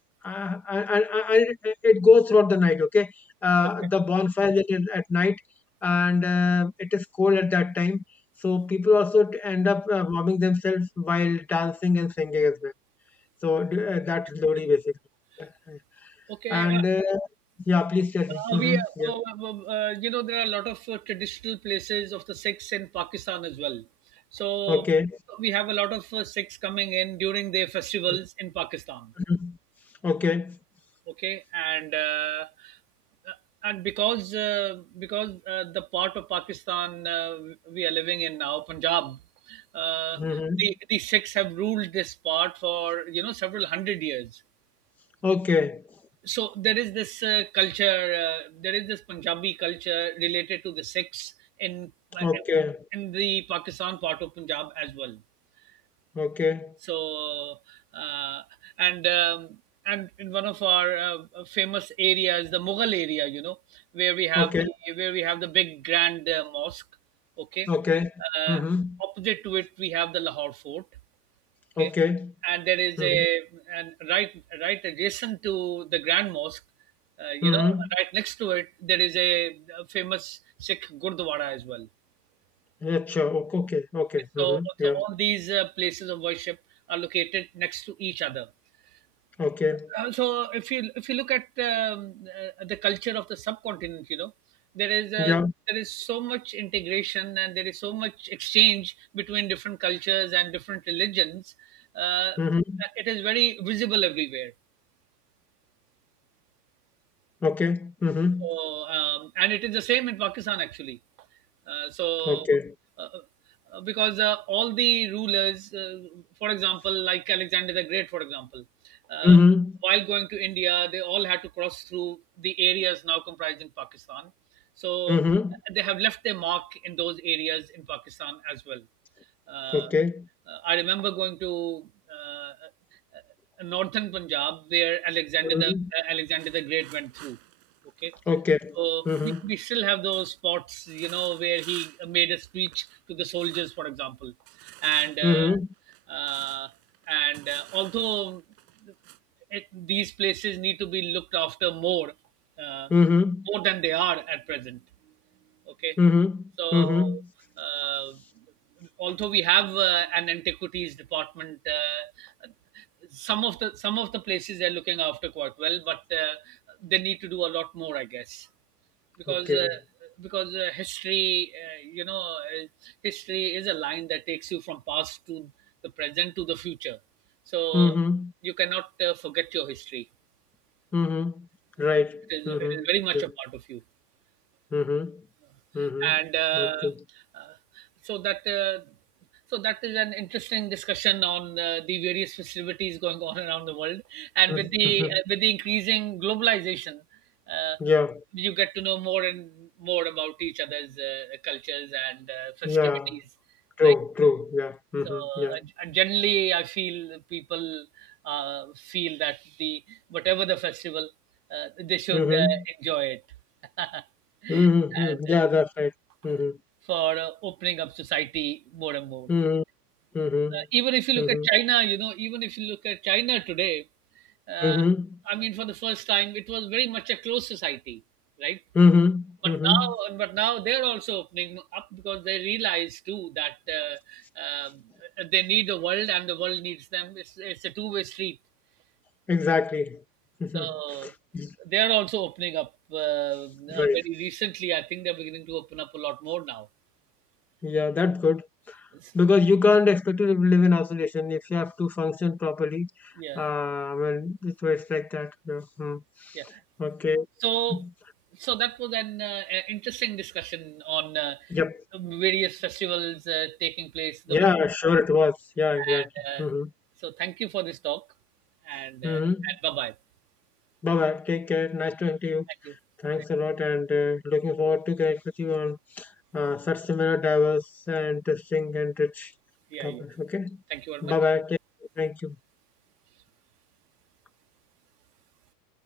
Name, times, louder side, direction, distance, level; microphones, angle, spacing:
voice 1, 0.2-3.1 3.4-5.4 5.8-8.0 8.4-12.7 13.4-14.9 15.4-15.8 16.5-17.3 17.7-19.2 24.7-25.1 28.1-28.2 29.2-29.6 30.0-30.6 40.2-40.7 45.2-45.8 52.2-52.8 56.2-56.8 64.4-64.7 67.7-68.1 68.5-69.0 71.8-72.3 73.0-73.3 77.4-77.9 82.8-85.0 89.4-89.9 95.2-95.5 102.4-102.8 107.4-108.5 112.3-112.7 119.2-119.7 125.1-125.6 129.7-130.3 135.4-135.9 138.3-138.8 139.1-139.4 145.2-145.7 152.9-153.4 156.0-156.4 156.7-157.2 169.3-169.7 177.7-178.3 180.9-181.5 181.8-182.9 183.1-183.2 184.7-185.2 185.7-186.1 186.5-186.9 194.5-194.6 195.0-195.1 197.8-198.2 202.6-203.1 203.8-205.6 212.1-212.6 214.5-215.9 216.2-216.6 219.3-219.6 220.1-220.7 221.2-221.5 224.6-225.1 228.8-229.9 239.3-240.0 240.4-241.5 243.7-244.0 247.6-248.8 249.1-252.9 253.3-256.5 256.8-257.3 257.7-257.8 261.5-261.8 264.3-266.1 266.4-266.7 269.0-269.5 270.8-272.5 273.0-276.1 276.3-279.3 279.8-280.6 281.0-281.6 282.0-282.3, left 4 dB, 5° left, 0.5 m, -24 dB
voice 2, 16.3-16.9 18.3-23.8 24.3-24.8 25.4-29.1 31.1-32.8 33.3-33.4 33.6-39.2 39.5-44.4 46.2-51.3 51.6-52.4 52.9-55.2 56.9-59.6 59.9-66.8 67.4-67.7 68.2-68.6 69.0-70.8 71.8-71.9 72.4-76.6 77.2-81.9 84.4-86.6 86.9-88.5 89.9-94.3 94.8-95.4 95.7-101.4 101.7-102.4 102.8-104.5 108.4-111.0 111.7-112.5 113.0-113.2 113.7-118.6 118.9-119.4 119.8-124.3 124.8-125.2 125.7-128.8 129.5-129.9 130.5-132.7 133.1-133.2 133.6-137.4 138.0-138.2 138.8-144.3 144.6-145.6 146.1-146.7 147.1-148.4 148.8-148.9 149.5-152.1 152.6-152.9 153.5-154.8 155.7-156.0 156.6-157.2 157.6-158.2 158.8-162.9 163.1-168.5 169.3-175.5 175.8-177.0 177.5-178.0 178.4-180.1 182.3-183.8 185.8-186.9 187.3-188.8 189.5-197.0 197.5-197.8 198.3-202.8 203.8-203.9 205.1-211.1 211.5-213.2 213.8-214.0 214.4-215.4 216.9-219.3 220.5-223.8 224.5-224.8 225.3-228.0 228.4-228.6 229.4-238.4 240.5-241.1 241.6-246.7 248.9-249.1 253.2-253.5 256.3-256.6 257.4-257.8 258.4-261.5 261.9-264.5 265.8-266.4 267.0-268.0 268.7-269.9 272.7-272.8 279.7-280.0 280.7-281.1, right 14 dB, 75° right, 1.9 m, -28 dB
sound 1, 136.3-139.8 140.1-140.4 140.7-142.1 142.4-143.0 143.4-143.8 144.5-149.2, right 38 dB, 35° right, 4.1 m, -49 dB
supercardioid pair, 170°, 48 cm